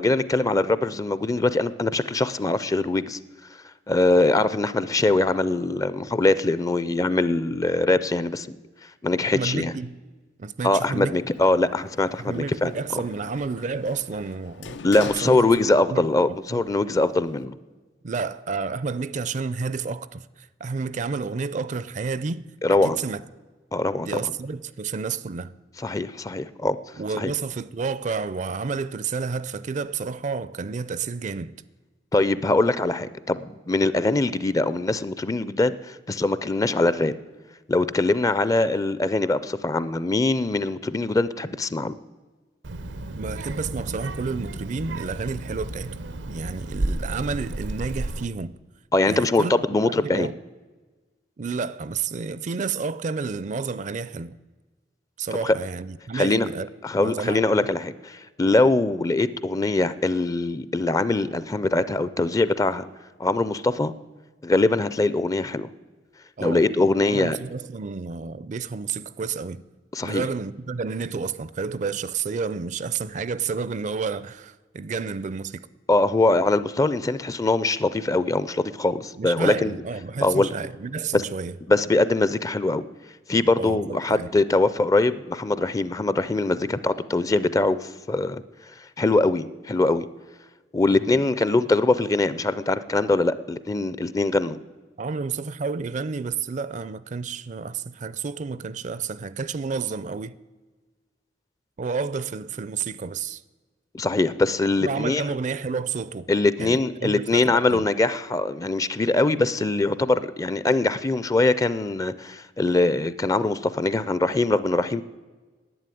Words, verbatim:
جينا نتكلم على الرابرز الموجودين دلوقتي، انا انا بشكل شخصي ما اعرفش غير ويجز. اعرف ان احمد الفيشاوي عمل محاولات لانه يعمل رابس يعني، بس ما نجحتش احمد يعني. مكي ما سمعتش اه احمد احمد مكي، مكي اه لا سمعت احمد احمد مكي مكي فعلا احسن اه من عمل راب اصلا. لا متصور اصلا ويجز افضل، اه متصور ان ويجز افضل منه. لا آه، احمد مكي عشان هادف اكتر. احمد مكي عمل اغنيه قطر الحياه دي، اكيد روعه، سمعتها. اه روعه دي طبعا. اثرت في في الناس كلها صحيح صحيح اه صحيح. ووصفت واقع وعملت رساله هادفه كده، بصراحه كان ليها تاثير جامد. طيب هقول لك على حاجه، طب من الاغاني الجديده او من الناس المطربين الجداد، بس لو ما اتكلمناش على الراب، لو اتكلمنا على الاغاني بقى بصفه عامه، مين من المطربين الجداد انت بتحب تسمع له؟ بحب اسمع بصراحه كل المطربين الاغاني الحلوه بتاعتهم، يعني العمل الناجح فيهم. اه يعني انت يعني مش كل مرتبط بمطرب مطرب. بعينه. لا بس في ناس اه بتعمل معظم اغانيها حلو طب خ... بصراحه، يعني حماقي خلينا قال هقول معظمها خليني اقول حلو. لك على حاجه. لو لقيت اغنيه ال- اللي عامل الالحان بتاعتها او التوزيع بتاعها عمرو مصطفى، غالبا هتلاقي الاغنيه حلوه. لو لقيت اه عمرو اغنيه، مصطفى اصلا بيفهم موسيقى كويس قوي، صحيح. لدرجه ان الموسيقى جننته اصلا، خلته بقى الشخصيه مش احسن حاجه بسبب ان هو اتجنن بالموسيقى. اه هو على المستوى الانساني تحس ان هو مش لطيف قوي او مش لطيف خالص ب- مش عاقل، ولكن اه اه بحسه مش ولا عاقل، بس، منسل شويه. بس بيقدم مزيكا حلوه قوي. في اه برضو بالظبط كده. حد توفى قريب، محمد رحيم. محمد رحيم المزيكا بتاعته التوزيع بتاعه في حلو قوي حلو قوي. والاتنين كان لهم تجربة في الغناء، مش عارف انت عارف الكلام ده ولا لا. الاتنين الاتنين غنوا. عمرو مصطفى حاول يغني بس لا، ما كانش احسن حاجه، صوته ما كانش احسن حاجه، كانش منظم قوي. هو افضل في في الموسيقى بس. صحيح، بس هو عمل كام الاتنين اغنيه حلوه بصوته، يعني الاتنين الاغاني نفسها الاتنين كانت عملوا حلوه. نجاح يعني مش كبير قوي، بس اللي يعتبر يعني انجح فيهم شوية كان اللي كان عمرو مصطفى نجح عن رحيم، رغم ان رحيم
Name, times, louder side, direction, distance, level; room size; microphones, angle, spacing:
voice 1, 0.0-3.2 3.9-8.5 9.0-9.7 10.6-12.7 14.8-17.6 22.6-23.0 23.7-24.2 25.8-26.8 27.2-27.3 32.1-37.1 37.7-41.9 48.9-50.3 55.4-55.5 56.1-56.5 56.8-62.9 63.2-63.9 64.4-65.7 66.4-67.4 69.9-70.2 75.9-79.8 80.2-80.5 81.1-81.2 81.7-82.8 83.3-88.4 89.0-90.1 90.7-94.6 103.9-105.3 106.3-115.0, left 2 dB, 20° left, 0.4 m, -22 dB
voice 2, 9.3-10.0 10.4-11.1 12.3-15.5 15.9-16.6 18.0-23.2 24.0-25.6 27.0-31.5 43.2-46.0 46.3-48.5 49.1-49.5 49.8-50.3 51.4-54.4 55.2-56.7 56.9-57.7 66.4-69.6 70.0-75.6 79.2-81.5 83.6-84.3 90.9-91.2 95.0-100.4 101.8-103.4 104.8-106.3 106.6-107.9, right 5 dB, 45° right, 0.4 m, -30 dB
Sliding door, 11.4-16.2 16.5-17.4, left 5 dB, 85° left, 0.5 m, -43 dB
Child speech kid speaking, 42.6-48.3, right 2 dB, 90° right, 0.8 m, -32 dB
11.0 x 9.0 x 9.1 m
head